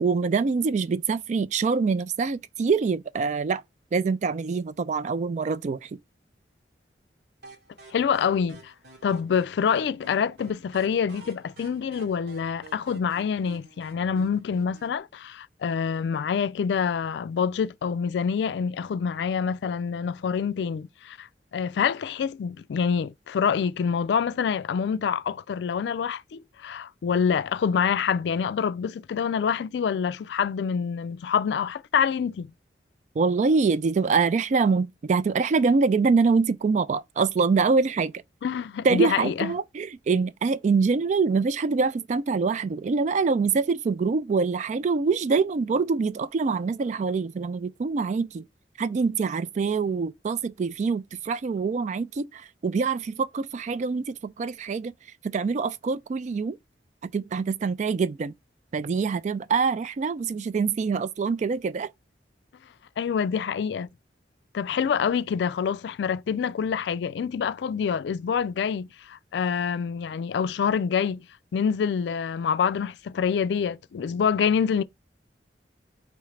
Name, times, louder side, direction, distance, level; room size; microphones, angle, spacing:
voice 1, 0.0-3.6 3.9-6.0 33.2-38.1 38.8-48.5 48.8-54.9 55.2-56.6 57.0-58.3 58.7-61.9, right 4 dB, 40° right, 0.3 m, -25 dB
sound 1, 7.4-15.0, right 2 dB, 75° right, 1.3 m, -50 dB
voice 2, 7.9-8.7 9.0-21.3 21.5-32.5 38.4-39.5 63.0-63.9 64.5-71.2 71.5-74.8, left 6 dB, 75° left, 0.3 m, -26 dB
4.9 x 3.2 x 3.2 m
head